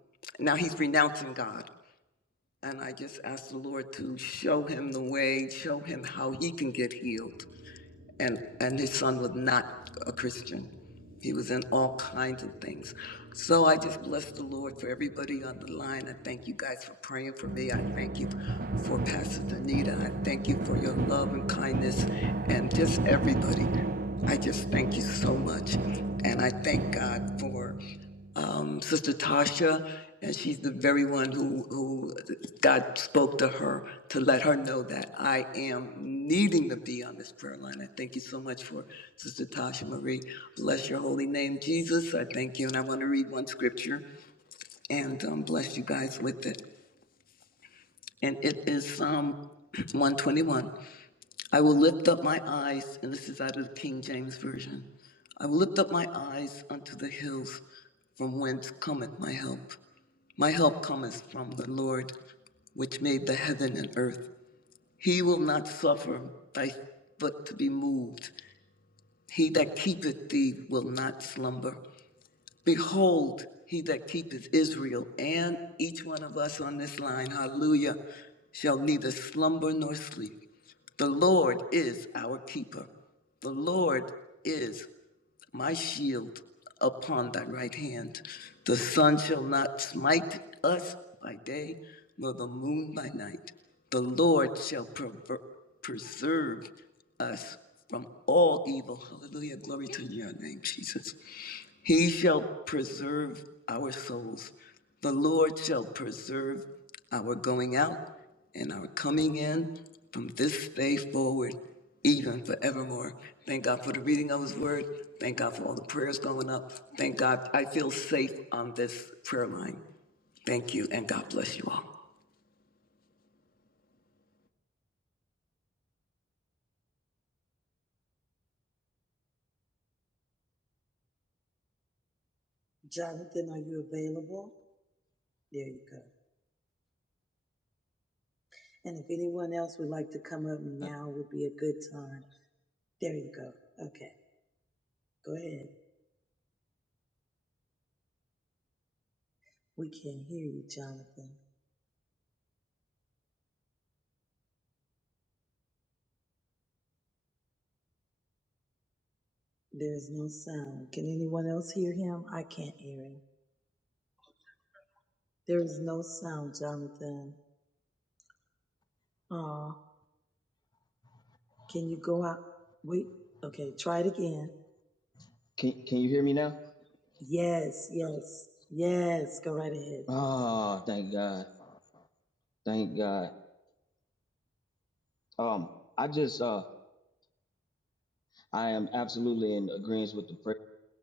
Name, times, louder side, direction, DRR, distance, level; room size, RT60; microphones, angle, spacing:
voice 1, 0.4-1.6 2.6-7.3 7.7-7.8 8.2-9.6 10.0-10.7 11.2-23.8 24.3-28.0 28.4-32.4 32.6-44.3 44.9-46.6 48.2-49.3 49.7-51.1 51.5-54.8 55.4-57.8 58.2-59.6 60.4-62.1 62.8-64.2 65.0-66.3 66.5-66.8 67.2-68.3 69.3-71.8 72.7-73.3 73.7-78.3 78.5-80.3 81.0-82.9 83.4-84.0 84.4-84.9 85.5-86.3 86.8-90.9 91.2-93.4 93.9-95.4 95.8-96.6 97.2-97.6 97.9-103.4 103.7-104.7 105.0-106.6 107.1-108.0 108.5-109.7 110.1-111.5 112.0-114.8 115.2-119.8 120.4-121.8, left 2 dB, 50° left, 8 dB, 2.0 m, -30 dB
sound 1, 7.0-16.5, equal, 80° right, 6.9 m, -52 dB
sound 2, 17.4-28.4, right 2 dB, 50° right, 0.9 m, -31 dB
voice 2, 132.9-134.5 135.5-136.0 138.5-142.2 143.0-143.5 143.8-144.1 145.2-145.7 149.8-151.3 159.7-163.1 165.5-167.3 169.3-169.8 171.7-172.4 172.8-173.1 173.4-174.5 177.2-178.4 178.7-180.0, equal, ahead, 6 dB, 1.2 m, -36 dB
voice 3, 175.6-176.6 180.1-181.8 182.7-183.3 185.4-185.7 186.0-186.6 188.5-190.5, left 1 dB, 20° left, 10 dB, 1.2 m, -31 dB
30.0 x 20.5 x 7.5 m, 0.94 s
head